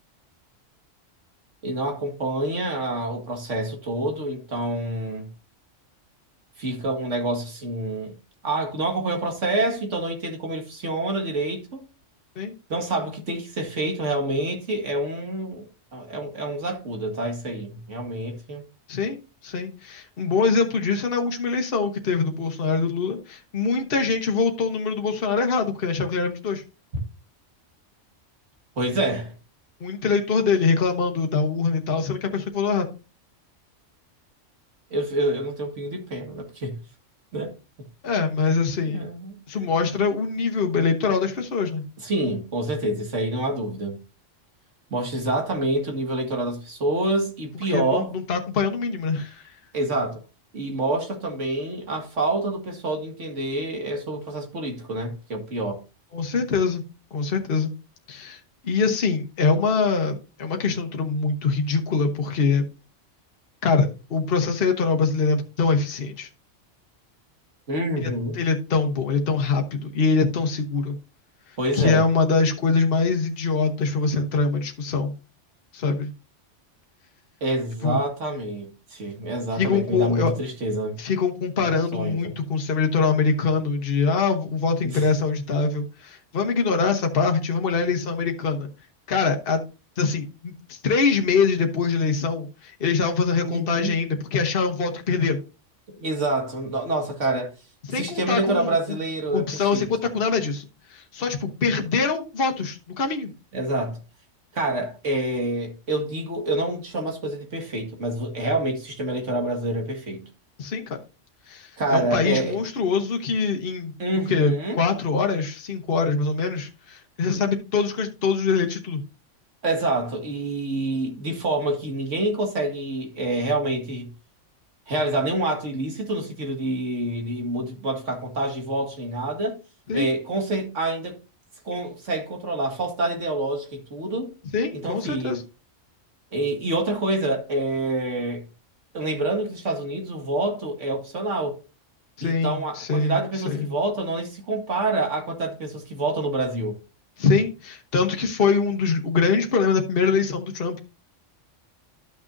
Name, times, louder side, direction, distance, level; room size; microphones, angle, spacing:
voice 1, 1.6-5.3 6.6-8.1 8.4-11.8 12.7-15.6 15.9-18.6 28.8-29.3 34.9-36.8 37.3-37.5 38.9-39.3 42.0-44.0 44.9-48.1 49.7-50.2 50.5-55.8 67.7-68.4 71.6-72.0 77.4-81.0 81.6-81.7 81.9-82.3 84.8-85.0 93.4-93.9 96.0-97.5 98.0-99.5 99.7-100.1 103.5-104.0 104.5-110.2 111.8-112.6 114.0-114.8 119.6-124.1 124.9-129.6 129.9-131.2 131.7-134.3 134.7-135.4 136.3-138.4 138.9-141.6 142.2-146.7, right 2 dB, 80° right, 2.2 m, -27 dB
voice 2, 19.4-26.6 29.8-32.9 38.0-39.0 39.5-41.8 47.7-49.5 56.1-56.8 57.1-57.7 58.1-62.6 63.6-66.3 68.0-71.0 71.5-75.1 75.7-76.1 77.8-78.0 79.5-80.3 81.0-88.7 89.1-89.6 90.0-95.4 97.9-99.0 99.3-103.3 110.6-111.0 111.5-113.9 114.3-119.0 129.9-130.1 134.5-135.4 142.2-143.7 147.2-150.8, left 4 dB, 50° left, 1.2 m, -24 dB
12.5 x 6.1 x 2.6 m
omnidirectional pair, 1.3 m